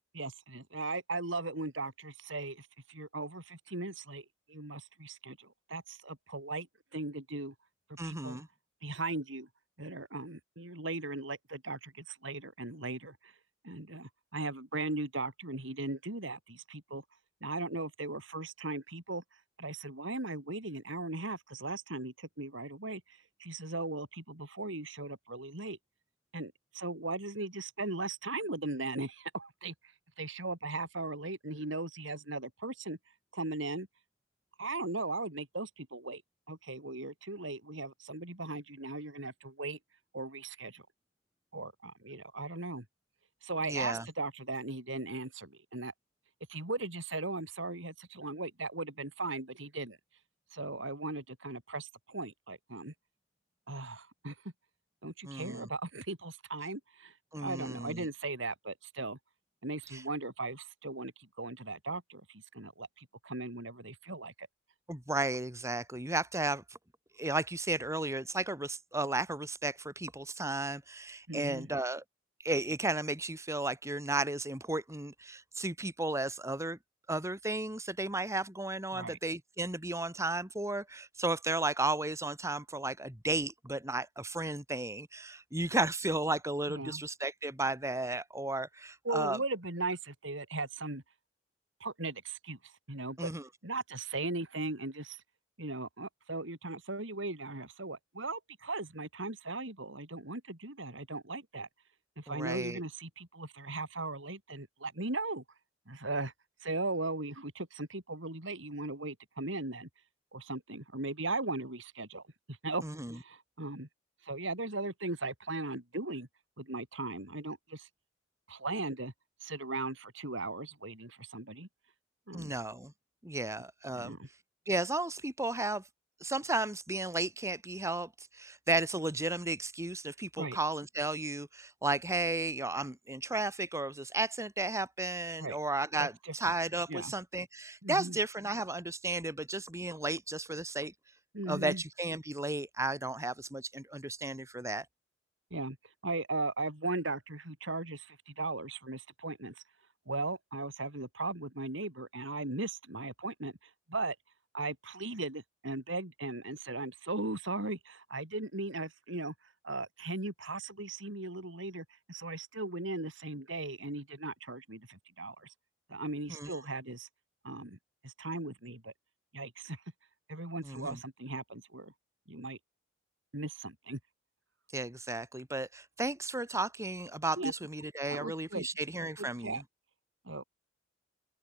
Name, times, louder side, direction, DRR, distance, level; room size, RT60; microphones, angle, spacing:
voice 1, 0.1-6.7 6.9-7.5 8.0-8.4 8.8-9.5 9.8-13.3 13.6-17.0 17.4-19.2 19.6-25.8 26.3-29.7 30.2-33.0 33.3-33.9 34.6-36.2 36.5-39.8 40.1-40.9 41.5-42.9 43.4-45.9 46.5-50.0 50.5-52.9 53.7-54.4 55.0-59.2 59.6-64.5 71.3-71.7 78.9-79.2 86.7-87.0 89.0-91.0 91.8-93.3 93.6-95.2 95.6-101.7 102.2-105.4 105.9-106.3 106.6-109.9 110.3-112.8 113.1-113.9 114.2-116.3 116.6-117.9 118.5-119.1 119.4-121.7 122.3-122.5 123.9-124.3 130.4-130.6 135.4-135.6 136.0-136.3 136.9-137.1 137.8-138.2 141.3-141.8 145.5-145.8 146.0-149.6 150.1-153.5 153.9-154.2 154.5-159.3 159.6-165.5 165.9-167.1 167.4-167.8 168.0-168.9 169.3-169.8 170.3-171.9 172.3-172.6 173.3-174.0 177.4-177.5 178.1-178.7 179.2-179.6 180.2-180.4, right 2 dB, 80° right, 4.3 m, -38 dB
voice 2, 8.0-8.5 43.7-44.0 55.2-55.7 57.3-58.0 59.9-60.0 64.9-66.6 67.2-72.0 72.4-76.8 77.1-89.4 93.2-93.4 102.3-102.8 112.8-113.1 122.3-122.9 123.2-124.2 124.7-125.8 126.2-140.9 141.5-144.8 166.3-166.5 170.7-170.9 174.7-179.6, right 2 dB, 15° right, 3.2 m, -34 dB
open air
head